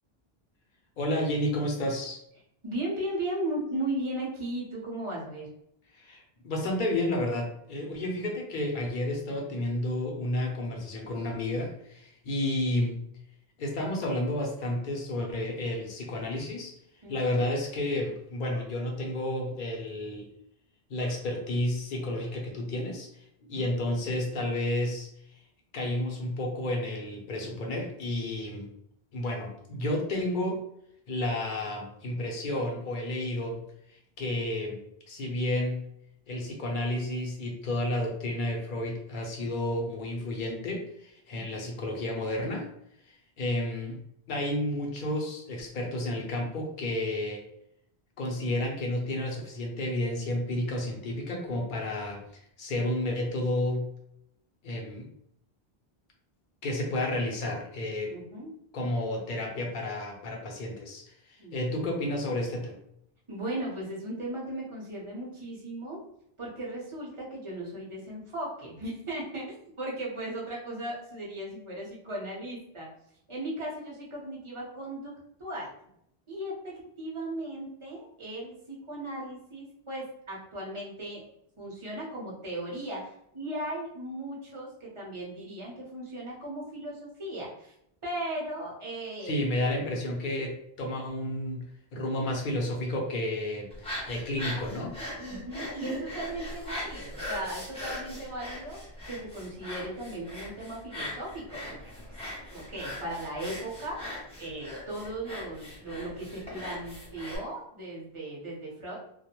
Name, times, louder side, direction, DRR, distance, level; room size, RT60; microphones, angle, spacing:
voice 1, 1.0-2.2 5.9-13.0 13.6-16.7 17.1-20.3 20.9-23.1 23.5-25.1 25.7-28.7 29.1-30.6 31.1-33.6 34.2-34.8 35.1-35.8 36.3-42.7 43.1-44.0 44.3-47.4 48.2-52.2 52.6-53.9 54.6-55.1 56.6-58.1 58.7-62.8 89.2-91.7 91.9-93.7 94.1-94.9, left 1 dB, 55° left, 0 dB, 0.7 m, -31 dB
voice 2, 2.6-5.5 17.0-17.4 23.5-23.6 41.3-41.4 58.1-58.5 61.4-61.6 63.3-66.0 66.4-72.9 73.3-75.1 75.4-75.7 76.3-81.2 81.6-87.7 88.0-89.8 95.2-98.8 99.1-101.7 102.1-102.2 102.5-109.0, right 1 dB, 35° right, -4 dB, 0.7 m, -37 dB
sound 1, 93.7-107.4, left 1 dB, 5° left, 0.6 m, -40 dB
2.3 x 2.0 x 2.9 m, 0.74 s
omnidirectional pair, 1.1 m